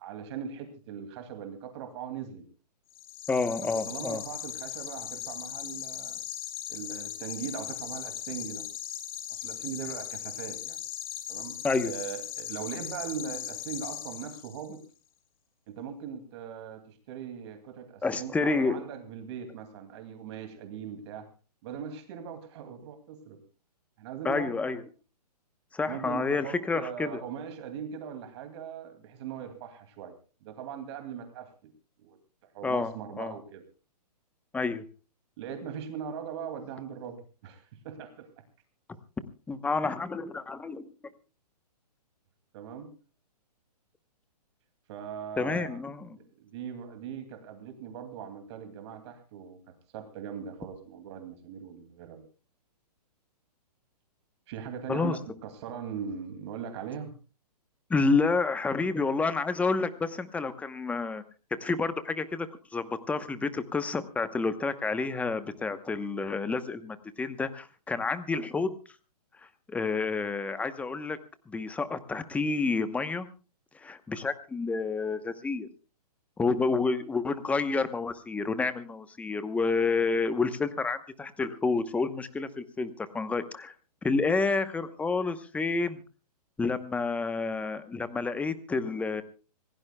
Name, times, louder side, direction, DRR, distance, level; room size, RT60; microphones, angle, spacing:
voice 1, 0.0-2.4 3.6-6.2 6.7-8.7 9.3-10.8 11.3-11.6 11.8-14.8 15.7-21.3 21.6-23.4 24.0-24.5 25.9-30.1 30.4-31.7 32.0-32.2 32.5-33.6 35.4-38.3 42.5-42.9 44.9-45.8 46.1-49.6 49.9-52.2 54.5-57.1, right 8 dB, 40° right, 6 dB, 2.5 m, -40 dB
sound 1, 2.9-14.7, left 11 dB, 60° left, 4.3 m, -38 dB
voice 2, 3.3-4.2 11.6-11.9 18.0-18.8 24.2-24.8 25.7-27.2 32.6-32.9 33.2-33.3 34.5-34.8 39.5-40.8 45.4-46.1 54.9-55.1 57.9-61.2 61.6-62.5 62.7-68.7 69.7-71.2 71.5-73.3 73.8-75.7 76.4-83.7 84.0-86.0 86.6-89.2, left 4 dB, 5° left, 12 dB, 0.9 m, -29 dB
26.0 x 17.0 x 2.3 m, 0.35 s
hypercardioid pair, 145°, 21 cm